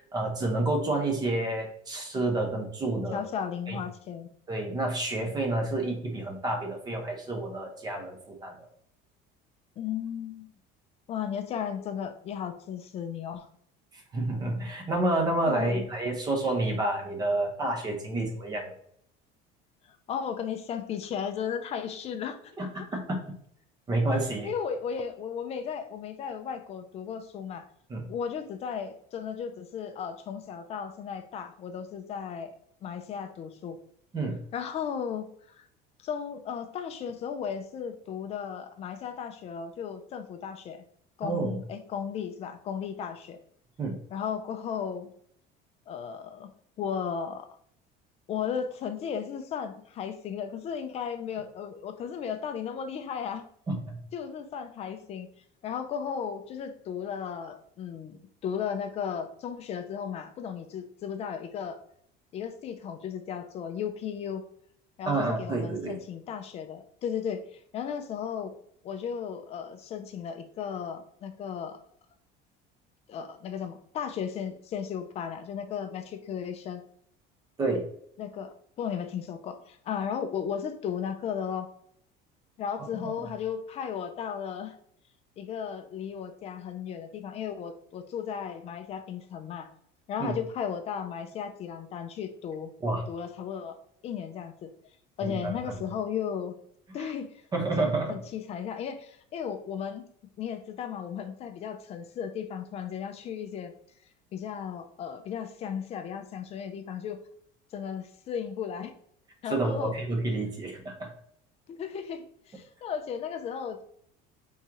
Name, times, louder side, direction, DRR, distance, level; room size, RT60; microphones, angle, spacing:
voice 1, 0.1-3.2 3.7-3.8 4.5-8.6 14.1-18.7 22.6-23.2 23.9-24.5 27.9-28.1 34.1-34.4 41.2-41.6 43.8-44.0 53.7-54.0 65.0-66.0 77.6-77.8 82.9-83.3 90.2-90.3 92.8-93.0 95.2-95.5 97.5-98.1 109.5-111.1, right 2 dB, 20° right, 2 dB, 0.9 m, -29 dB
voice 2, 3.1-4.3 9.8-10.5 11.1-13.5 15.5-15.9 19.9-23.0 24.4-27.6 28.1-32.5 32.8-33.8 34.5-35.6 36.0-40.8 41.2-43.4 44.1-45.1 45.9-46.5 46.8-47.5 48.3-53.4 54.1-55.3 55.6-61.8 62.3-64.4 65.0-68.5 68.8-71.8 73.1-76.8 78.2-81.7 82.6-84.8 85.4-89.7 90.1-92.7 93.1-93.8 94.0-94.7 95.2-96.6 96.9-97.3 97.8-100.0 100.4-103.7 104.3-107.2 107.7-108.9 109.4-109.9 111.7-113.8, left 7 dB, 30° left, 7 dB, 0.4 m, -35 dB
4.3 x 3.6 x 2.9 m, 0.64 s
cardioid pair, 170°, 21 cm